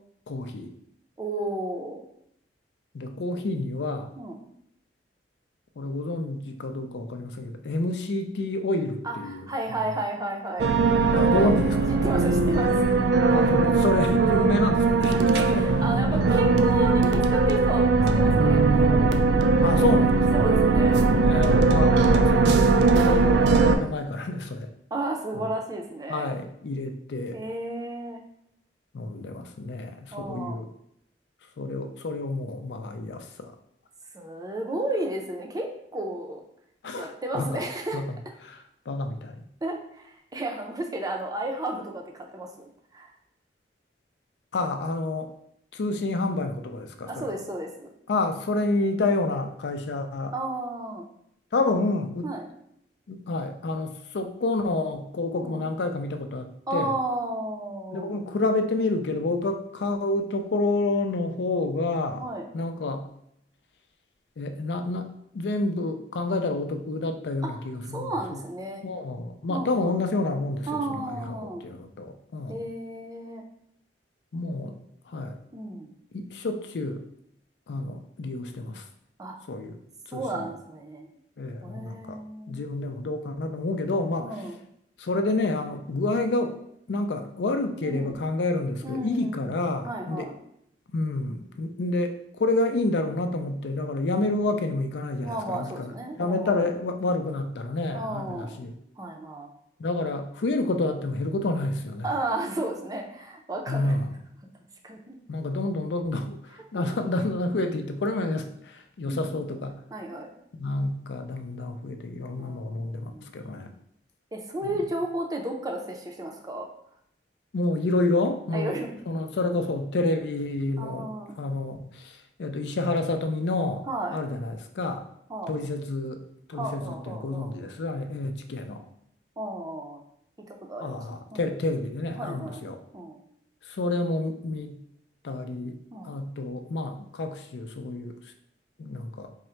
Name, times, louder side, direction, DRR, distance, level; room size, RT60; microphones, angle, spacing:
voice 1, 0.3-0.7 2.9-4.1 5.8-9.4 11.1-11.9 13.3-15.7 19.6-20.3 21.2-24.7 25.3-25.5 26.1-27.4 28.9-30.7 31.6-33.5 36.8-37.6 37.9-38.1 38.4-39.4 44.5-45.3 45.7-47.3 48.1-50.3 51.5-52.3 53.1-56.9 57.9-62.2 62.5-63.1 64.4-68.4 68.8-71.4 71.6-72.6 74.3-74.8 75.1-75.4 76.1-77.0 77.7-78.8 79.5-79.8 80.1-80.5 81.4-82.2 82.5-84.3 85.0-86.5 86.9-90.3 90.9-98.7 99.8-102.1 103.7-104.1 105.3-109.8 110.5-113.7 117.5-118.8 119.1-121.1 121.4-123.9 124.1-125.0 125.5-126.2 126.5-128.8 130.8-132.8 133.6-134.8 135.2-135.8 136.0-138.2 138.8-139.3, left 2 dB, 70° left, 7 dB, 0.4 m, -29 dB
voice 2, 1.2-2.0 4.2-4.4 9.0-10.7 11.9-13.0 15.1-18.6 20.3-21.0 24.9-26.3 27.3-28.2 30.1-30.6 34.1-36.4 37.0-38.0 39.6-42.5 42.9-43.1 47.1-47.9 50.3-51.1 52.2-52.4 55.4-55.6 56.7-58.2 62.2-62.5 67.4-67.5 67.9-68.8 69.5-69.9 70.7-71.6 72.5-73.4 75.5-75.9 79.2-79.4 80.1-81.1 81.6-82.6 84.2-84.6 87.8-88.2 88.8-89.5 89.8-90.4 95.2-96.7 97.9-98.6 99.0-99.5 102.0-103.9 104.8-105.1 106.7-106.8 109.1-109.2 109.9-110.3 112.3-113.3 114.3-116.7 118.5-119.0 120.8-121.4 123.9-124.2 125.3-125.5 126.5-127.5 129.4-130.0 130.7-131.0 131.3-131.4 132.2-132.6 132.9-133.2 135.9-136.2, right 1 dB, 20° right, 2 dB, 0.5 m, -33 dB
sound 1, 10.6-23.8, right 3 dB, 70° right, 0.3 m, -20 dB
3.6 x 2.1 x 4.4 m, 0.73 s
head